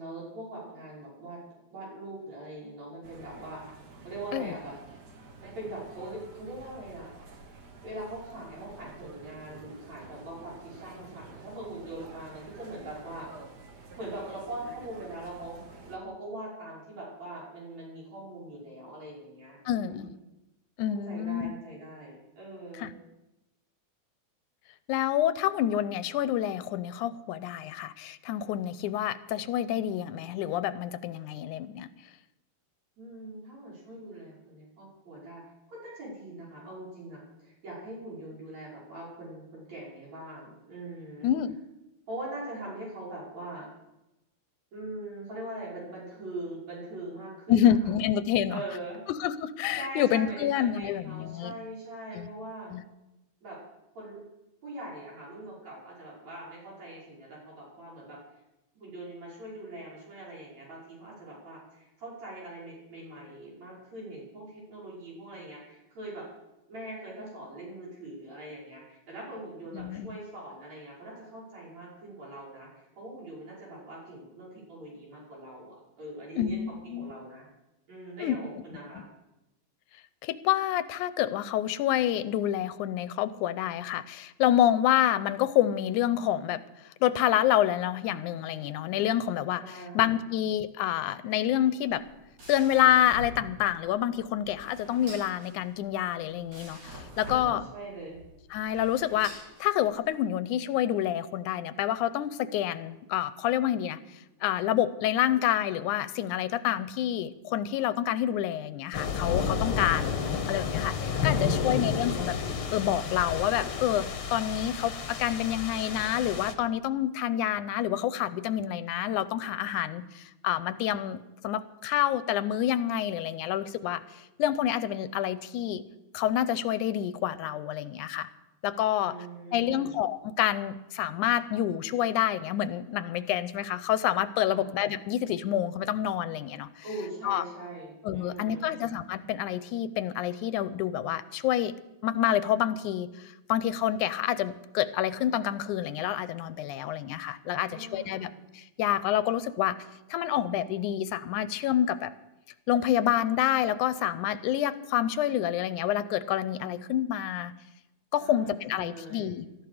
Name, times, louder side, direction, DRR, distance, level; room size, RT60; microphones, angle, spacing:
voice 1, 0.0-1.4 1.7-3.6 4.0-4.7 5.4-7.1 7.8-13.3 14.0-20.1 20.9-23.0 33.0-35.4 35.7-41.3 42.1-43.7 44.7-47.7 48.5-49.0 49.8-52.7 53.4-53.6 54.0-54.2 54.6-58.2 58.8-66.3 66.7-77.5 77.9-79.1 89.6-90.3 97.2-98.2 109.7-109.9 111.0-111.7 129.0-130.0 134.5-134.7 136.8-138.8 147.4-148.3 158.1-159.4, right 1 dB, 65° right, -5 dB, 7.0 m, -42 dB
sound 1, 3.0-16.0, right 3 dB, 45° right, 1.4 m, -49 dB
voice 2, 19.7-20.2 20.8-21.5 22.8-22.9 24.9-31.9 41.2-41.6 47.5-48.6 49.1-51.5 52.2-52.3 52.7-52.8 69.7-70.2 76.4-77.2 78.2-78.4 80.2-86.6 87.0-89.6 90.0-92.0 92.5-97.6 98.5-104.0 104.4-110.2 110.5-112.4 112.7-125.8 126.1-128.3 128.6-129.2 129.5-136.8 137.2-137.4 138.0-141.7 142.0-149.8 150.1-152.1 152.7-157.5 158.1-159.5, left 11 dB, 85° left, 14 dB, 2.2 m, -28 dB
sound 2, 91.8-100.2, equal, 80° right, 6.5 m, -46 dB
sound 3, 108.9-116.5, left 6 dB, 55° left, 1.7 m, -31 dB
18.0 x 13.5 x 5.0 m, 0.95 s
omnidirectional pair, 3.4 m